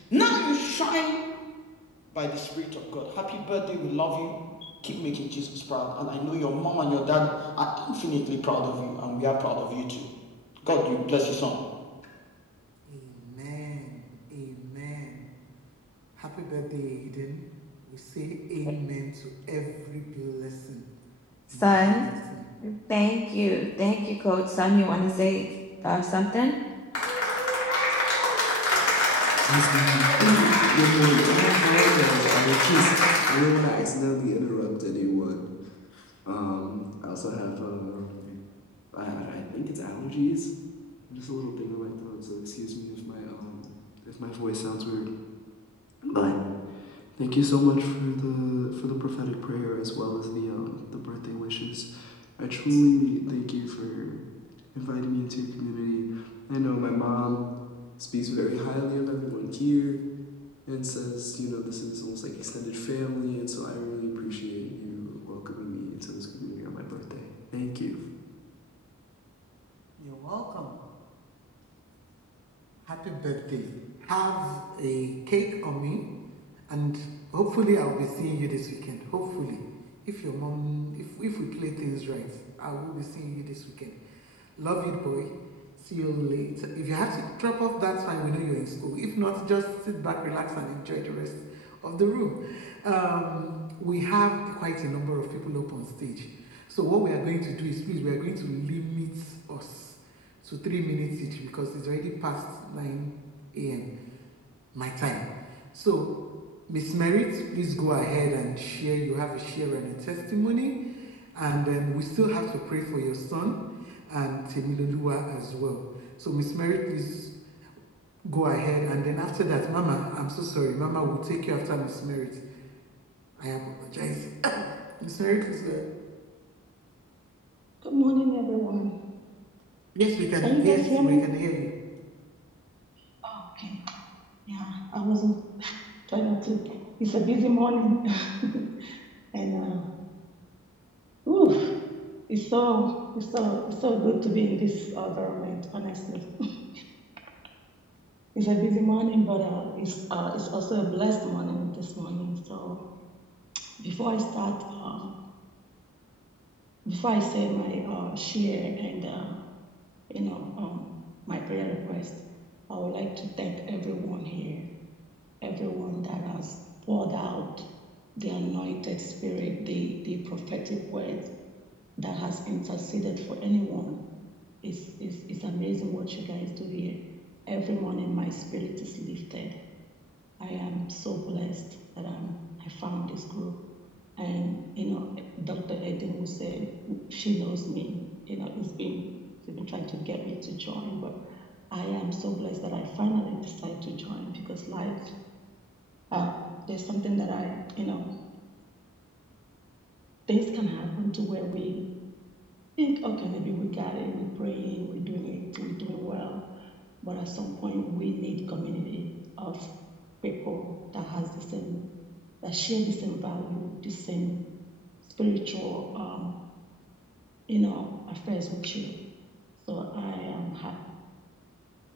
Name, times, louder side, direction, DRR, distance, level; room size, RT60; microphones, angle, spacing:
voice 1, 0.1-1.2 2.1-4.3 4.6-10.0 10.6-11.6, left 2 dB, 30° left, 1 dB, 0.9 m, -27 dB
voice 2, 12.9-14.0 14.3-15.3 16.2-17.4 17.9-20.8 21.5-22.0 22.3-22.5 70.0-70.7 72.9-73.7 74.0-76.1 76.7-79.6 80.1-82.3 82.6-83.9 84.6-85.3 85.9-99.9 100.4-103.1 103.5-103.9 104.7-105.2 105.7-106.1 106.7-115.8 116.2-117.3 117.6-117.7 118.2-122.3 123.4-124.7 125.0-125.9 129.9-131.7, right 3 dB, 80° right, 1 dB, 0.6 m, -29 dB
voice 3, 21.6-22.1 22.6-25.5 25.8-26.6, left 1 dB, 10° left, 1 dB, 0.3 m, -24 dB
Cheering / Applause, 26.9-33.7, left 1 dB, 85° left, 1.9 m, -23 dB
voice 4, 29.2-35.5 35.9-38.4 38.9-40.5 41.1-43.7 44.1-45.1 46.0-46.4 46.7-54.2 54.7-57.4 58.1-60.0 60.7-68.0, left 2 dB, 65° left, 3 dB, 0.9 m, -28 dB
voice 5, 127.8-129.0 130.4-131.2 133.2-134.0 134.5-135.7 136.1-139.0 139.3-139.9 141.3-141.8 142.3-146.8 148.4-152.8 153.8-155.1 156.9-159.4 160.1-160.9 161.3-162.1 162.7-164.6 165.4-166.5 166.9-167.6 168.2-171.2 172.0-174.0 174.6-177.0 177.5-179.5 180.4-181.6 182.0-183.5 184.2-185.1 185.4-188.0 188.3-189.1 189.5-195.1 196.1-196.4 196.7-198.1 200.3-201.8 202.8-206.7 207.0-209.1 209.4-209.7 210.2-211.8 212.4-214.4 215.2-216.4 217.5-218.9 219.7-220.8, right 1 dB, 25° right, 2 dB, 0.7 m, -30 dB
10.0 x 6.7 x 2.5 m, 1.5 s
head